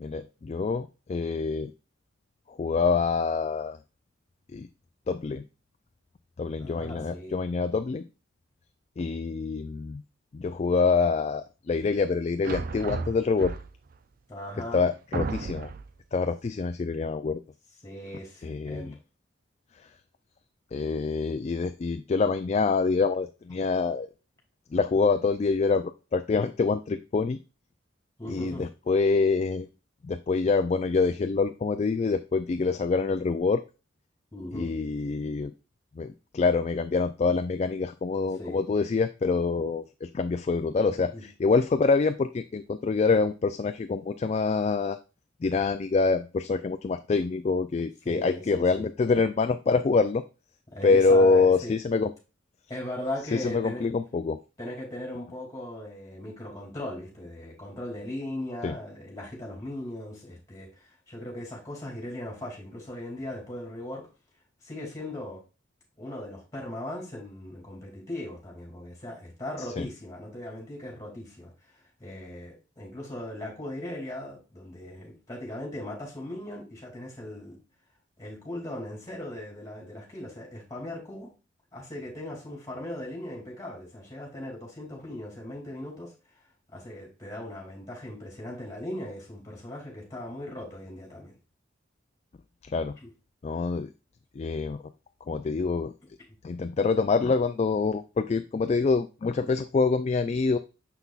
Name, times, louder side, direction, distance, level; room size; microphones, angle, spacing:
voice 1, 0.0-1.7 2.5-3.8 4.5-4.7 5.1-5.4 6.4-8.0 9.0-10.0 10.3-13.5 14.7-15.7 16.1-17.4 18.4-18.9 20.7-24.1 24.7-27.4 28.3-29.7 30.0-33.6 34.5-35.5 36.0-45.0 45.4-50.2 50.8-52.1 53.3-54.4 58.6-58.7 69.8-69.9 92.7-93.0 93.4-93.9 94.4-94.8 95.3-95.9 96.4-100.6, left 4 dB, 35° left, 0.3 m, -26 dB
voice 2, 6.6-7.4 14.3-14.8 17.8-18.9 28.2-28.6 34.3-34.7 38.4-38.6 41.1-41.2 48.0-48.9 50.7-51.8 52.7-53.9 54.6-64.1 64.6-65.4 66.0-77.6 78.2-81.3 81.7-86.1 86.7-91.3, left 1 dB, 15° left, 2.7 m, -38 dB
sound 1, 12.4-14.0 14.6-14.7 15.1-16.0, right 4 dB, 50° right, 0.4 m, -33 dB
6.8 x 5.9 x 2.4 m
head